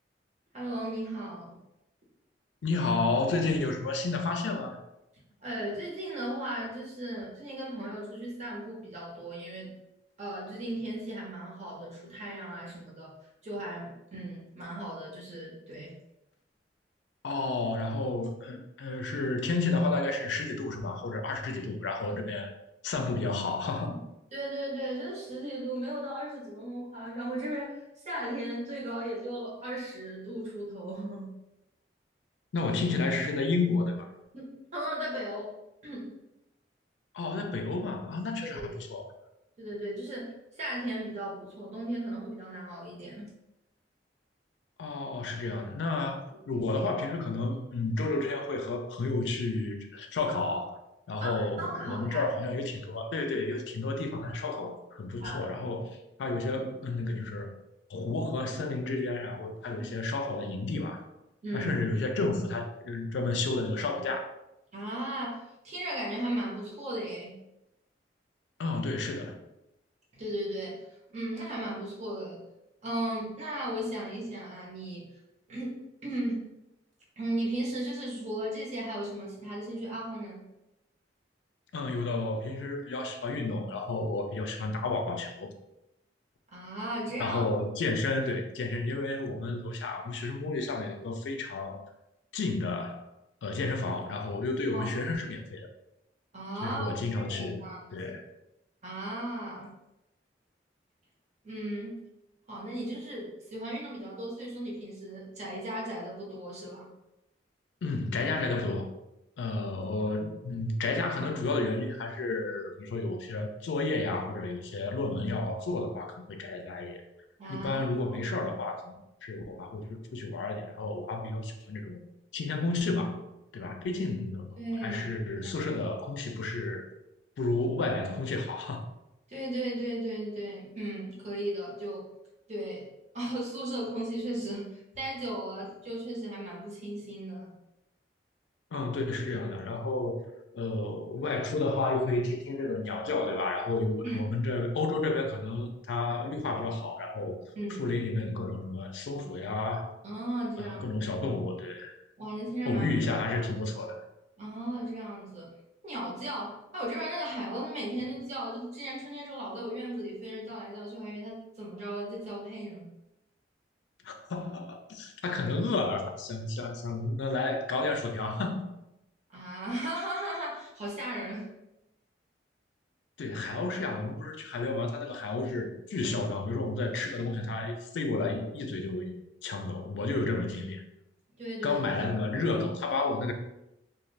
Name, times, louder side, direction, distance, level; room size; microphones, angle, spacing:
voice 1, 0.5-1.6 5.4-9.7 10.2-13.1 13.4-15.9 22.9-23.0 23.8-24.0 24.3-31.4 34.3-35.5 35.8-36.1 38.4-38.7 39.6-43.3 46.5-46.6 51.2-52.3 55.2-55.4 61.4-61.7 64.7-67.3 70.1-70.9 71.1-72.4 72.8-75.1 75.5-76.5 77.2-80.4 86.5-87.4 94.7-94.9 96.3-96.9 97.2-98.1 98.8-99.7 101.4-102.0 102.5-106.9 117.4-118.2 124.6-125.0 125.4-125.5 129.3-132.1 132.5-132.9 133.1-137.5 144.0-144.2 147.6-147.9 149.2-149.3 150.0-150.8 152.2-152.9 154.4-155.5 155.8-162.9 169.3-171.5 181.4-181.8, right 1 dB, 40° right, 0.9 m, -36 dB
voice 2, 2.6-4.8 17.2-22.5 22.8-23.9 32.5-34.1 37.1-39.0 44.8-50.8 51.1-57.5 57.9-61.1 61.5-64.2 68.6-69.4 81.7-85.5 87.2-91.8 92.3-93.0 93.4-95.7 96.6-97.6 97.9-98.3 107.8-108.9 109.4-117.0 117.5-122.0 122.3-123.2 123.5-124.5 124.8-126.9 127.4-128.8 138.7-140.2 140.5-147.4 147.8-149.9 150.6-152.0 152.7-154.0 164.0-168.6 173.2-180.8 181.6-183.3, left 3 dB, 80° left, 0.4 m, -31 dB
2.4 x 2.3 x 3.1 m
head